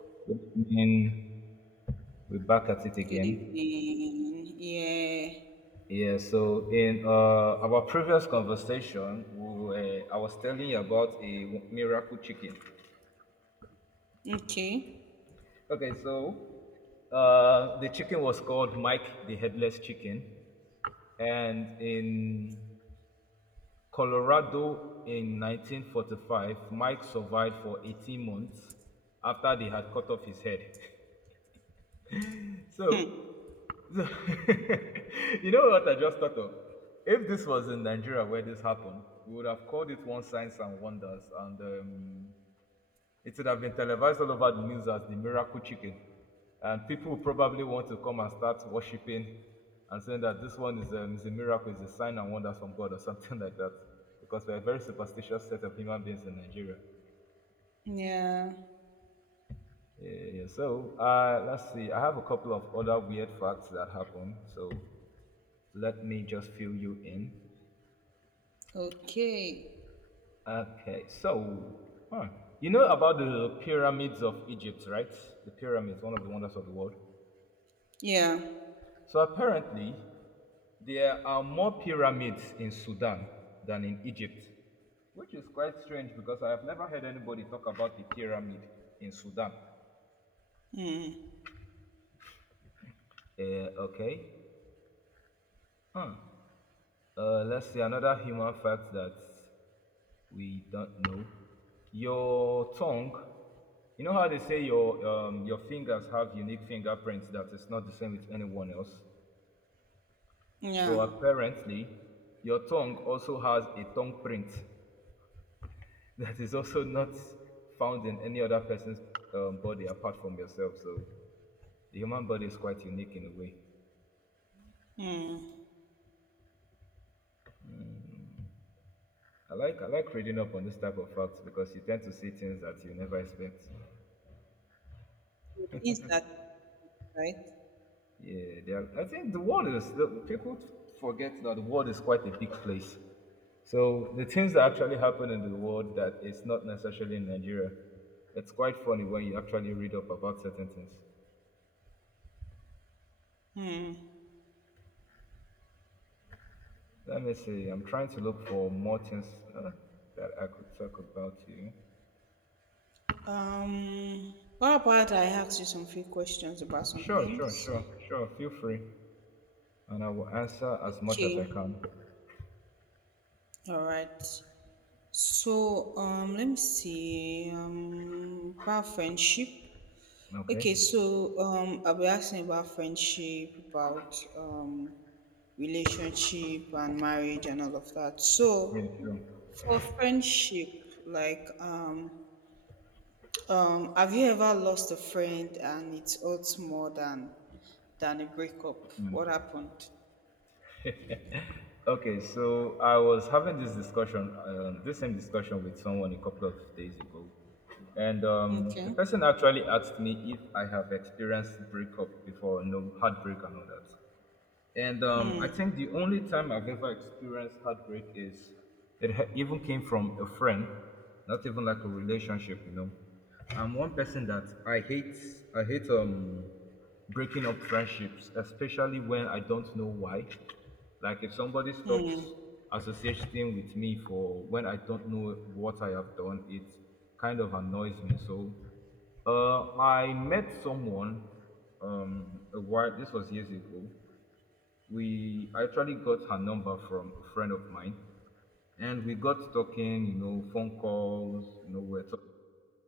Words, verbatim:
Good evening. We're back at it Good again. evening. Yeah. Yeah, so in uh, our previous conversation, we were, I was telling you about a miracle chicken. Okay. Okay, so uh, the chicken was called Mike the Headless Chicken. And in Colorado in nineteen forty-five, Mike survived for eighteen months after they had cut off his head. So So, you know what I just thought of? If this was in Nigeria where this happened, we would have called it One Science and Wonders, and um, it would have been televised all over the news as the Miracle Chicken. And people would probably want to come and start worshiping and saying that this one is, um, is a miracle, is a sign and wonders from God or something like that. Because we're a very superstitious set of human beings in Nigeria. Yeah. Yeah, yeah. So uh, let's see. I have a couple of other weird facts that happen. So let me just fill you in. Okay. Okay, so huh. You know about the pyramids of Egypt, right? The pyramids, one of the wonders of the world. Yeah. So apparently, there are more pyramids in Sudan than in Egypt, which is quite strange because I have never heard anybody talk about the pyramid in Sudan. Uh, okay. Huh. Uh, let's see another human fact that we don't know. Your tongue, you know how they say your um, your fingers have unique fingerprints that is not the same with anyone else. So Yeah. apparently, your tongue also has a tongue print that is also not found in any other person's um, body apart from yourself. So the human body is quite unique in a way. I like I like reading up on this type of facts because you tend to see things that you never expect. Is that right? Yeah, they are, I think the world is the, people forget that the world is quite a big place. So the things that actually happen in the world that is not necessarily in Nigeria, it's quite funny when you actually read up about certain things. Let me see. I'm trying to look for more things uh, that I could talk about you. Um. What about I ask you some few questions about some Sure, sure, things? sure, sure. Feel free, and I will answer as much as I Okay. can. All right. So um, let me see. Um, about friendship. Okay, Okay. so um, I'll be asking about friendship, about um, relationship and marriage and all of that. Yeah, So sure. for friendship, like um, um, have you ever lost a friend and it hurts more than than a breakup? What happened? Okay, so I was having this discussion, um, this same discussion with someone a couple of days ago, and um, the Okay. person actually asked me if I have experienced breakup before, no heartbreak and all that. And um, I think the only time I've ever experienced heartbreak is it ha- even came from a friend, not even like a relationship, you know. I'm one person that I hate. I hate um breaking up friendships, especially when I don't know why. Like if somebody stops associating with me for when I don't know what I have done, it kind of annoys me. So uh, I met someone um, a while. This was years ago. We I actually got her number from a friend of mine, and we got talking. You know, phone calls. You know, we we're talking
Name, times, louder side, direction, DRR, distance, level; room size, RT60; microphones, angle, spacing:
voice 1, 0.3-1.2 1.9-2.0 2.3-3.4 5.9-12.7 15.7-16.3 17.1-20.2 21.2-22.6 23.9-24.8 25.1-28.5 29.2-30.9 32.1-33.0 33.9-36.5 37.1-39.0 39.3-42.3 43.4-45.9 46.6-49.3 49.9-53.7 54.3-56.8 60.0-64.8 65.7-67.3 70.5-71.7 72.1-72.3 72.6-75.3 75.6-76.9 79.1-80.0 80.8-83.3 83.6-84.3 85.1-88.6 89.0-89.5 92.2-92.4 92.8-92.9 93.4-94.2 95.9-96.2 97.2-99.1 100.3-101.2 101.9-103.3 104.0-108.9 110.9-111.9 112.4-114.6 116.2-117.1 117.8-119.0 119.3-121.1 121.9-123.5 127.6-128.5 129.5-133.9 135.7-135.8 138.2-140.6 141.0-143.0 143.7-147.7 148.3-150.9 157.1-159.8 160.2-160.5 160.8-161.7 167.0-168.8 169.9-171.8 172.3-172.4 178.1-178.2 178.6-178.7 180.3-180.7 183.8-184.1 188.7-189.2 189.6-189.9 193.4-193.5 195.3-195.4 199.0-199.2 200.6-207.3 207.7-213.8 214.8-218.5 219.0-220.7 221.3-222.9 223.3-226.5 227.1-230.3 231.0-232.3 232.7-236.6 237.2-238.5 239.3-241.2 241.8-243.9 244.9-247.9 248.8-252.2, left 1 dB, 10° left, 9 dB, 0.6 m, -32 dB
voice 2, 3.1-5.4 14.2-14.8 20.8-20.9 32.9-33.1 57.9-58.6 68.7-69.6 78.0-78.5 90.7-91.2 110.6-111.0 125.0-125.4 135.6-136.2 137.1-137.3 153.6-154.0 163.1-164.3 164.6-167.8 171.1-171.5 173.7-174.4 175.1-179.5 180.5-184.9 185.6-188.7 189.7-190.7 191.1-192.1 193.5-197.3 198.0-198.8 199.1-199.7 208.5-209.0 215.2-215.5 231.9-232.3, right 4 dB, 45° right, 14 dB, 0.6 m, -31 dB
21.0 x 14.0 x 9.4 m, 2.5 s
head